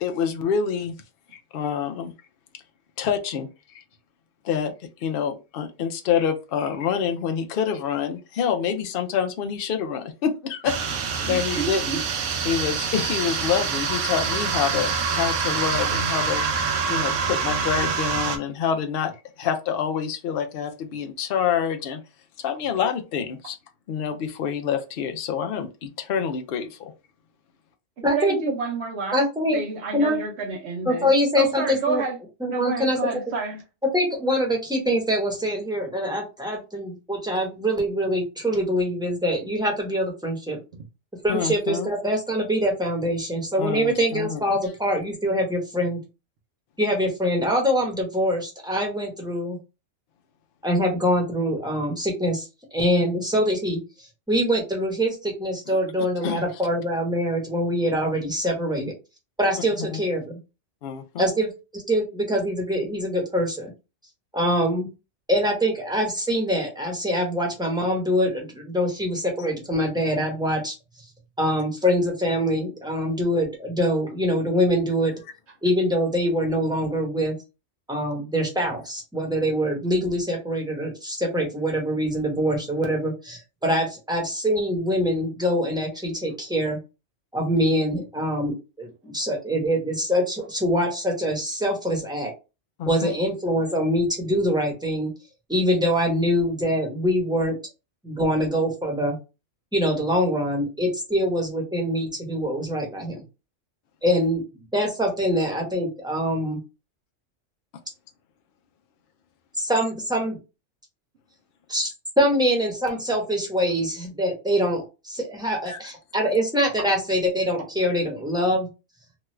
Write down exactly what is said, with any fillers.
it was really um, touching that, you know, uh, instead of uh, running when he could have run, hell, maybe sometimes when he should have run, where he didn't, he was he was lovely. He taught me how to how to love and how to, you know, put my guard down and how to not have to always feel like I have to be in charge, and taught me a lot of things, you know, before he left here. So I'm eternally grateful. Can I Okay. do one more last I think, thing? I can know I, you're going to end before this. you say Oh, sorry. something, Go Sue, ahead. No, go can I ahead. Go say ahead. something? Sorry. I think one of the key things that was said here that I, I think, which I really, really, truly believe is that you have to build a friendship. The friendship is Mm-hmm. that that's going to be that foundation. So when everything else Mm-hmm. falls apart, you still have your friend. You have your friend. Although I'm divorced, I went through, I have gone through um, sickness, and so did he. We went through his sickness dur- during the latter part of our marriage when we had already separated. But I still took Mm-hmm. care of him. I Mm-hmm. still, still because he's a good, he's a good person. Um, and I think I've seen that. I've seen, I've watched my mom do it, though she was separated from my dad. I've watched um, friends and family um, do it, though, you know, the women do it, even though they were no longer with um, their spouse, whether they were legally separated or separate for whatever reason, divorced or whatever. But I've I've seen women go and actually take care of men. Um, so it, it, it's such to watch such a selfless act was an Mm-hmm. influence on me to do the right thing, even though I knew that we weren't going to go for the you know, the long run. It still was within me to do what was right by him. And that's something that I think um some some some men in some selfish ways that they don't s- ha- I- it's not that I say that they don't care, they don't love,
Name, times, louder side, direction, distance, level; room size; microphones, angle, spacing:
voice 1, 0.0-0.9 1.3-2.1 3.0-3.5 4.4-4.7 5.0-12.0 12.4-16.4 16.9-19.1 19.4-22.0 22.4-23.6 23.9-26.9 41.3-41.9 43.6-44.4 55.7-55.8 56.2-56.4 59.9-60.0 60.8-61.3 92.8-93.1 115.7-115.8, left 7 dB, 60° left, 0.7 m, -27 dB
sound 1, 10.7-18.4, right 5 dB, 90° right, 1.0 m, -26 dB
voice 2, 11.3-12.0 28.0-29.2 29.5-31.1 31.4-32.2 32.5-33.6, right 4 dB, 65° right, 1.0 m, -29 dB
voice 3, 28.0-28.5 29.1-29.6 29.9-30.2 30.8-32.0 32.4-33.0 33.9-40.6 41.2-46.0 46.8-49.6 50.6-53.8 54.3-58.9 59.4-60.4 61.2-63.7 64.3-64.9 65.3-70.7 71.4-75.1 75.6-77.4 77.9-86.8 87.3-92.3 92.9-95.1 95.5-97.6 98.0-99.2 99.7-103.2 104.0-104.4 104.7-106.6 109.6-110.4 111.7-111.9 112.2-118.7, equal, 5° right, 0.8 m, -24 dB
3.0 x 2.4 x 3.1 m
omnidirectional pair, 1.2 m